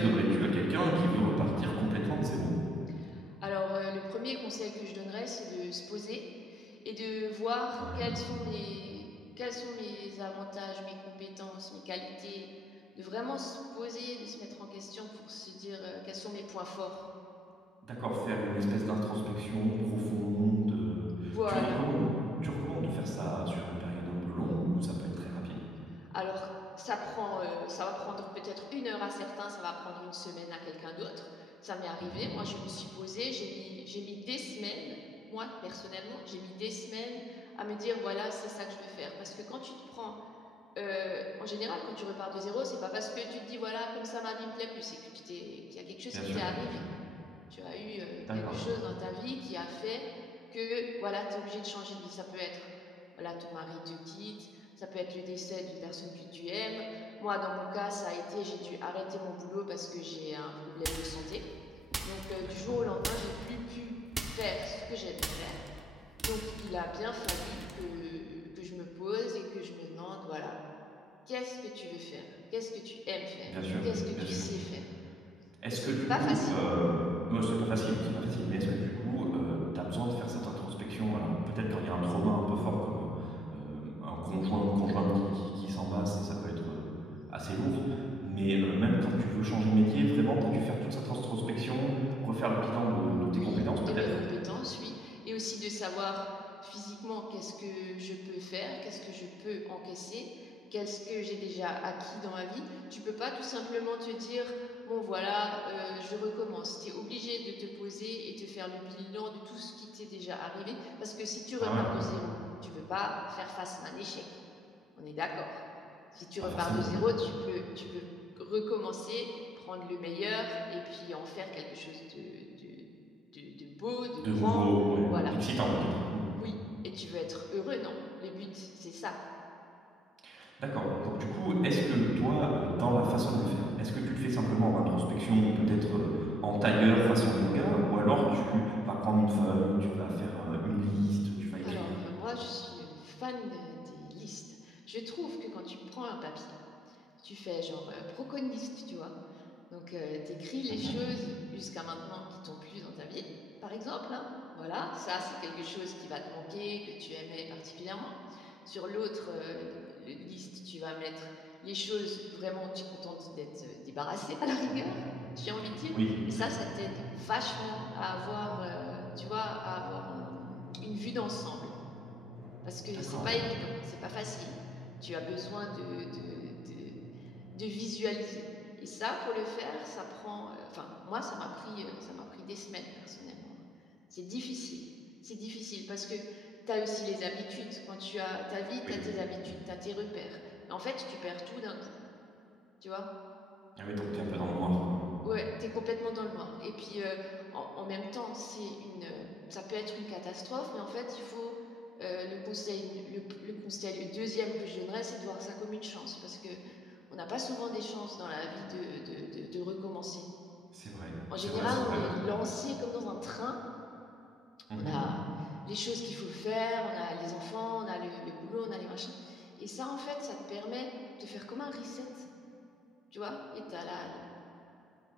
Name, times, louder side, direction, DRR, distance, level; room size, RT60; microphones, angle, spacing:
voice 1, 0.0-2.5 7.8-8.1 17.9-22.1 22.4-25.6 32.2-32.3 46.1-46.4 48.2-48.5 62.6-62.8 73.5-74.5 75.6-81.3 81.5-83.1 83.5-86.9 87.3-91.9 92.2-94.0 111.6-111.9 116.7-116.8 124.2-125.1 125.4-126.3 130.2-141.9 150.8-150.9 165.9-166.1 172.9-173.3 188.8-188.9 193.8-195.1 210.7-211.2 211.5-212.0 214.7-214.9, right 1 dB, 45° right, -2 dB, 2.5 m, -31 dB
voice 2, 2.9-9.1 9.4-12.5 12.9-17.1 21.3-21.8 25.9-26.5 26.8-35.0 35.3-40.1 40.8-45.0 45.2-46.8 47.5-50.0 50.5-52.7 53.2-54.5 54.8-61.4 62.0-63.9 64.2-65.7 66.2-70.5 71.3-73.5 73.8-74.8 75.7-76.6 93.3-114.2 115.0-115.6 116.1-118.1 118.4-119.3 119.6-122.9 123.3-124.7 125.1-125.3 126.3-126.5 126.8-129.2 141.6-146.5 146.9-147.0 147.2-149.4 149.7-153.3 153.6-154.3 154.5-165.1 165.4-165.9 166.3-171.7 172.6-174.5 175.0-177.0 177.5-178.5 178.8-183.6 184.1-184.8 185.2-192.0 192.8-193.1 195.2-201.5 202.0-210.3 211.3-213.6 214.8-220.9 221.2-222.3 223.1-224.2, left 3 dB, 50° left, 3 dB, 1.1 m, -39 dB
sound 1, 60.8-61.3 61.9-62.7 63.0-63.5 64.1-64.9 65.2-68.0, right 2 dB, 15° right, 0.9 m, -39 dB
Drum, 164.7-177.6, equal, 20° left, 2.6 m, -47 dB
17.5 x 11.5 x 2.4 m, 2.6 s
cardioid pair, 160°, 0 cm